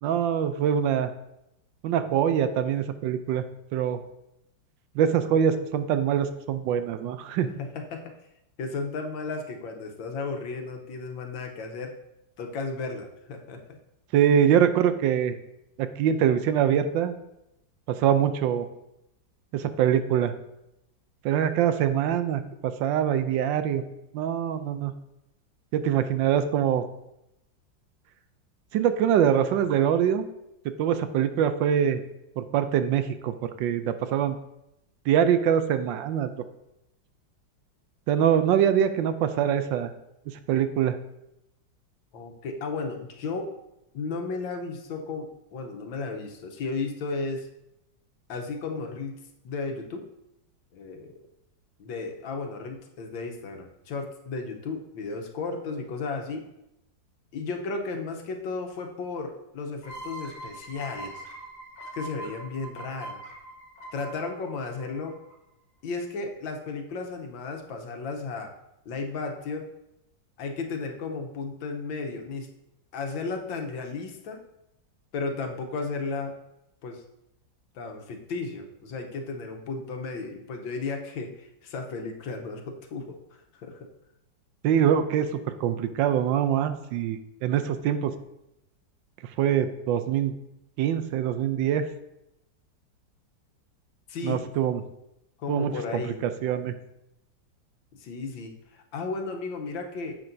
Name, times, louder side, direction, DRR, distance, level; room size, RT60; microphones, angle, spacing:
voice 1, 0.0-1.1 1.8-3.4 3.7-4.0 4.9-7.5 14.1-15.4 15.8-17.1 17.9-18.7 19.5-20.3 21.2-23.8 24.1-24.9 25.7-26.8 28.7-30.3 30.8-32.0 32.4-34.4 35.1-36.3 38.1-39.9 40.3-41.0 84.6-88.1 89.4-90.4 90.8-91.9 94.2-94.8 95.5-96.8, right 9 dB, 80° right, 10 dB, 1.3 m, -24 dB
voice 2, 7.8-8.1 8.6-11.9 12.4-13.8 42.1-43.5 43.9-47.5 48.3-49.1 49.4-50.0 50.7-51.1 51.8-56.5 57.3-61.2 61.9-63.2 63.9-65.2 65.8-68.5 68.9-69.7 70.4-72.5 72.9-74.4 75.1-76.3 76.8-77.0 77.8-83.2 83.6-83.9 94.1-94.5 95.4-96.2 97.9-100.1, left 4 dB, 90° left, 3 dB, 1.7 m, -34 dB
sound 1, 59.8-65.3, right 2 dB, 55° left, 2.5 m, -42 dB
9.7 x 7.6 x 2.7 m, 0.86 s
omnidirectional pair, 2.0 m